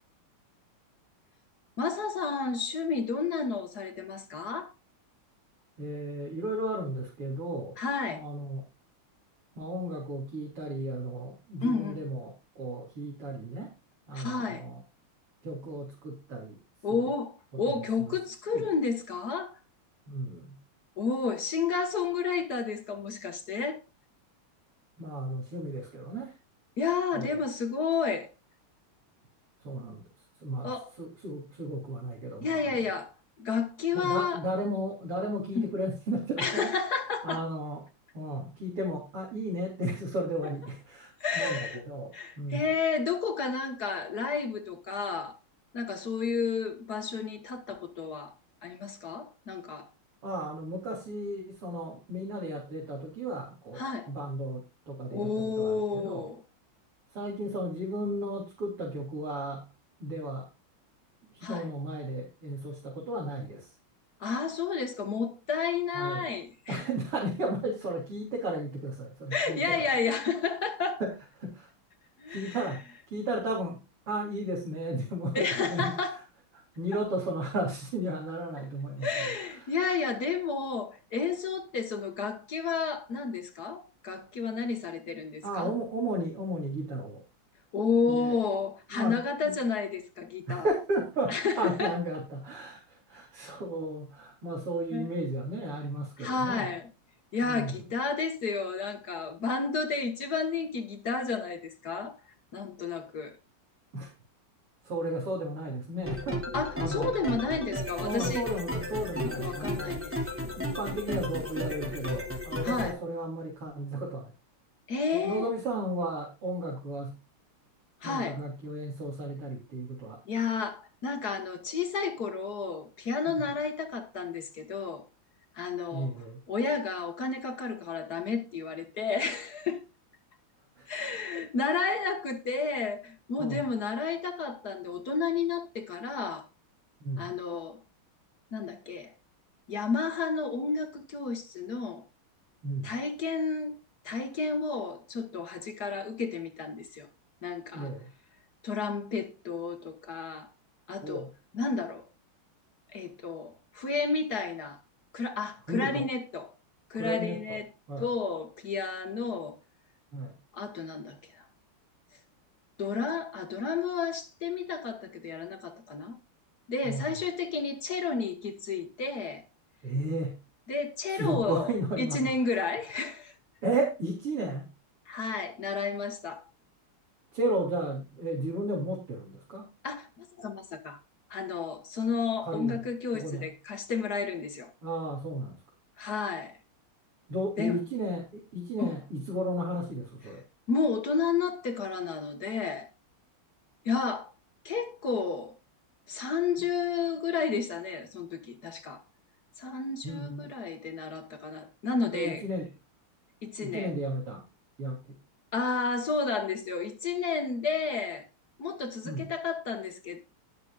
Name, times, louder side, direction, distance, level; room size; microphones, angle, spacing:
voice 1, 1.8-4.7 7.8-8.3 11.6-12.0 14.1-14.7 16.8-19.6 21.0-23.8 26.8-28.3 30.6-30.9 32.4-33.1 33.4-34.4 35.6-35.7 36.4-37.5 41.2-41.8 42.1-45.4 45.7-48.3 48.6-49.9 53.8-54.1 55.1-56.4 61.4-61.7 64.2-66.8 69.3-71.0 72.2-72.6 75.3-76.2 79.0-85.7 87.7-90.6 91.3-91.9 94.9-95.1 96.2-96.9 97.3-102.2 102.5-103.4 106.5-108.5 109.2-110.1 112.6-113.0 114.9-115.4 118.0-118.4 120.3-125.1 125.6-126.1 126.5-129.8 130.9-136.5 137.2-137.8 138.5-139.1 139.7-142.0 142.8-143.8 144.0-147.1 147.4-147.9 148.6-150.5 150.9-151.2 151.5-152.1 152.9-154.8 155.1-156.5 156.9-157.7 158.0-159.6 160.5-161.3 162.8-166.2 166.7-169.5 170.7-171.7 172.0-173.3 175.1-176.4 179.8-181.0 181.3-184.7 186.0-186.6 187.6-187.8 188.8-188.9 190.7-192.9 193.9-194.3 194.7-195.6 196.1-199.0 199.6-202.4 203.4-203.9 205.5-208.3 208.6-210.2, left 5 dB, 50° left, 2.0 m, -31 dB
voice 2, 5.8-7.8 8.1-8.6 9.6-13.7 14.1-14.8 15.4-16.6 17.7-18.1 18.5-18.7 20.1-20.6 25.0-26.3 27.1-27.4 29.6-30.0 30.4-30.7 31.0-32.8 33.9-36.7 37.2-37.8 38.1-42.1 42.4-42.6 50.2-56.3 57.1-59.7 60.0-60.5 61.3-63.7 65.9-66.3 66.7-69.9 71.0-71.1 71.4-71.7 72.3-73.8 74.1-76.0 76.8-79.1 79.6-79.7 85.4-87.2 88.1-88.4 88.9-89.6 90.5-96.7 97.4-97.8 103.9-104.1 104.8-107.1 108.0-110.0 110.6-114.3 115.1-117.2 118.0-120.2 123.3-123.4 125.9-126.4 130.8-131.0 133.4-133.6 137.0-137.3 142.6-142.9 147.7-148.1 151.0-151.3 155.7-156.1 156.9-157.6 157.9-158.1 160.1-160.3 166.8-167.2 169.8-170.4 171.1-172.2 173.6-174.7 177.3-179.7 182.4-182.9 183.1-183.5 184.8-185.6 187.3-190.4 200.0-200.5 202.0-202.7 203.6-204.4 204.8-205.2 209.0-209.3, right 1 dB, 85° right, 4.4 m, -34 dB
sound 1, 106.0-112.9, left 1 dB, 5° right, 2.6 m, -34 dB
20.0 x 7.0 x 2.4 m
omnidirectional pair, 2.4 m